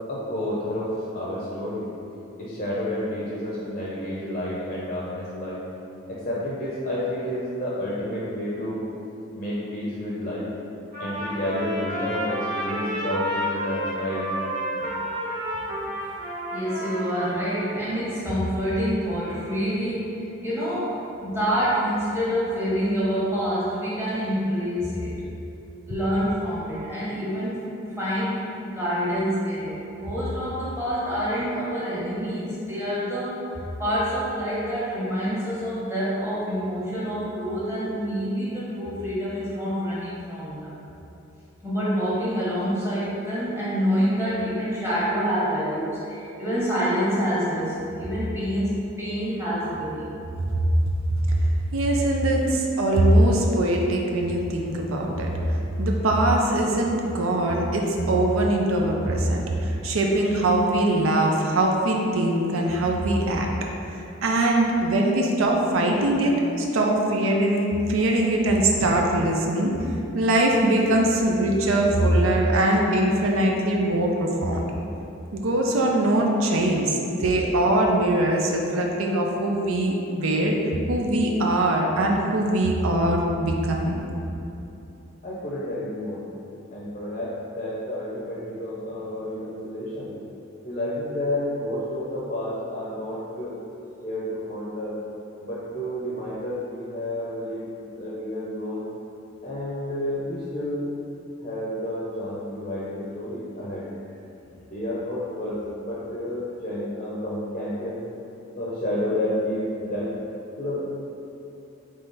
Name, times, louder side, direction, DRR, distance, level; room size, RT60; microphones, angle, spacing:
voice 1, 0.1-1.8 2.4-5.6 6.1-8.8 9.3-10.5 11.0-14.3 14.8-14.9 15.8-15.9 85.2-86.2 86.7-90.1 90.6-93.6 94.0-95.0 95.4-98.9 99.4-100.9 101.4-103.9 104.5-108.0 108.5-110.1 110.6-110.8, left 1 dB, 35° left, -7 dB, 0.6 m, -30 dB
Trumpet, 10.9-17.8, right 1 dB, 35° right, 1.3 m, -31 dB
voice 2, 16.5-25.1 25.9-40.8 41.6-50.1, equal, 10° right, -10 dB, 1.2 m, -27 dB
voice 3, 51.7-55.3 55.8-63.5 64.2-69.7 70.1-74.6 75.3-80.6 80.9-84.0, right 1 dB, 85° right, 0 dB, 0.5 m, -22 dB
3.7 x 3.3 x 4.0 m, 2.8 s
head